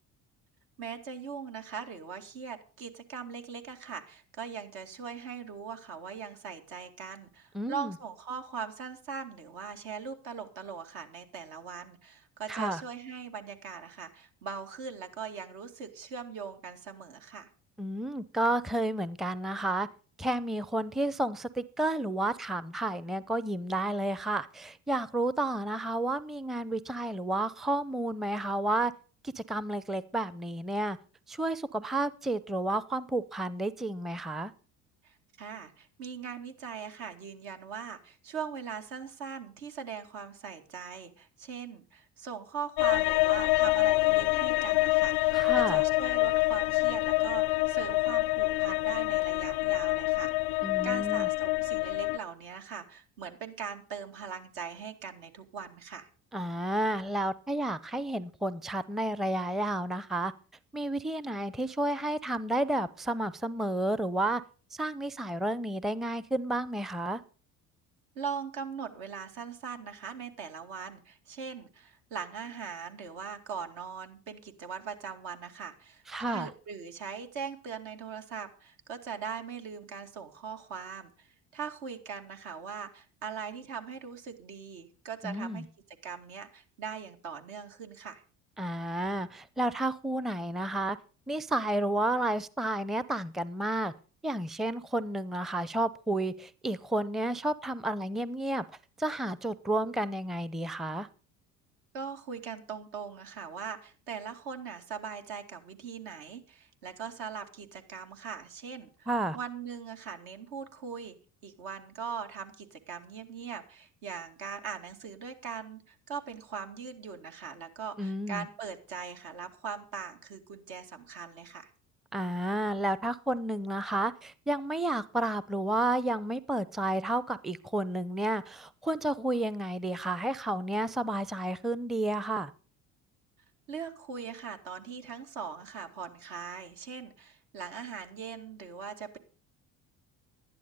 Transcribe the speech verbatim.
แม้จะยุ่งนะคะหรือว่าเครียดกิจกรรมเล็กๆอะค่ะก็ยังจะช่วยให้รู้อะค่ะว่ายังใส่ใจกันอืมลองส่งข้อความสั้นๆหรือว่าแชร์รูปตลกๆอะค่ะในแต่ละวันก็จะค่ะช่วยให้บรรยากาศอะค่ะเบาขึ้นแล้วก็ยังรู้สึกเชื่อมโยงกันเสมอค่ะ อืมก็เคยเหมือนกันนะคะแค่มีคนที่ส่งสติกเกอร์หรือว่าถามถ่ายเนี่ยก็ยิ้มได้เลยค่ะอยากรู้ต่อนะคะว่ามีงานวิจัยหรือว่าข้อมูลไหมคะว่ากิจกรรมเล็กๆแบบนี้เนี่ยช่วยสุขภาพจิตหรือว่าความผูกพันได้จริงไหมคะค่ะมีงานวิจัยอะค่ะยืนยันว่าช่วงเวลาสั้นๆที่แสดงความใส่ใจ เช่นส่งข้อความหรือว่าทำอะไรเล็กๆให้กันนะคะก็ค่ะจะช่วยลดความเครียดแล้วก็เสริมความผูกพันได้ในระยะยาวเลยค่ะอืการสะสมม สิ่งเล็กๆเหล่านี้ค่ะเหมือนเป็นการเติมพลังใจให้กันในทุกวันค่ะ อาแล้วถ้าอยากให้เห็นผลชัดในระยะยาวนะคะมีวิธีไหนที่ช่วยให้ทำได้แบบสม่ำเสมอหรือว่าสร้างนิสัยเรื่องนี้ได้ง่ายขึ้นบ้างไหมคะลองกำหนดเวลาสั้นๆนะคะในแต่ละวัน เช่นหลังอาหารหรือว่าก่อนนอนเป็นกิจวัตรประจำวันนะคะค่ะหรือหรือใช้แจ้งเตือนในโทรศัพท์ก็จะได้ไม่ลืมการส่งข้อความ ถ้าคุยกันนะคะว่าอะไรที่ทำให้รู้สึกดีก็จะอืมทำให้กิจกรรมเนี้ยได้อย่างต่อเนื่องขึ้นค่ะ อาแล้วถ้าคู่ไหนนะคะนิสัยหรือว่าไลฟ์สไตล์เนี่ยต่างกันมากอย่างเช่นคนหนึ่งนะคะชอบคุยอีกคนเนี่ยชอบทำอะไรเงียบๆจะหาจุดร่วมกันยังไงดีคะก็คุยกันตรงๆอะค่ะว่าแต่ละคนน่ะสบายใจกับวิธีไหนแล้วก็สลับกิจกรรมค่ะเช่นค่ะวันหนึ่งอะค่ะเน้นพูดคุยอีกวันก็ทำกิจกรรมเงียบๆอย่างการอ่านหนังสือด้วยกันก็เป็นความยืดหยุ่นนะคะแล้วก็อืม การเปิดใจค่ะรับความต่างคือกุญแจสำคัญเลยค่ะ อาแล้วถ้าคนหนึ่งนะคะยังไม่อยากปรับหรือว่ายังไม่เปิดใจเท่ากับอีกคนหนึ่งเนี่ยควรจะคุยยังไงดีคะให้เขาเนี่ยสบายใจขึ้นดีอะค่ะเลือกคุยอะค่ะตอนที่ทั้งสองอะค่ะผ่อนคลายเช่นหลังอาหารเย็นหรือว่าจะเป็น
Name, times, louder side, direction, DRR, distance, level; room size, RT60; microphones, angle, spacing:
voice 1, 0.8-17.5 35.0-56.1 68.2-81.3 81.5-88.2 101.9-109.1 109.3-111.2 111.4-121.7 133.7-139.2, right 6 dB, 70° right, 5 dB, 2.3 m, -41 dB
voice 2, 7.5-7.9 12.5-12.8 17.8-19.9 20.2-28.9 29.2-31.0 31.3-34.5 45.3-45.8 50.6-51.3 56.3-60.3 60.7-64.4 64.7-67.2 76.1-76.5 85.2-85.6 88.6-91.0 91.3-93.9 94.2-98.6 99.0-101.1 109.1-109.4 118.0-118.5 122.1-132.5, right 1 dB, ahead, 16 dB, 0.6 m, -31 dB
sound 1, 42.8-52.2, left 21 dB, 70° left, 0.5 m, -26 dB
11.5 x 10.5 x 5.3 m, 0.38 s
hypercardioid pair, 65°, 38 cm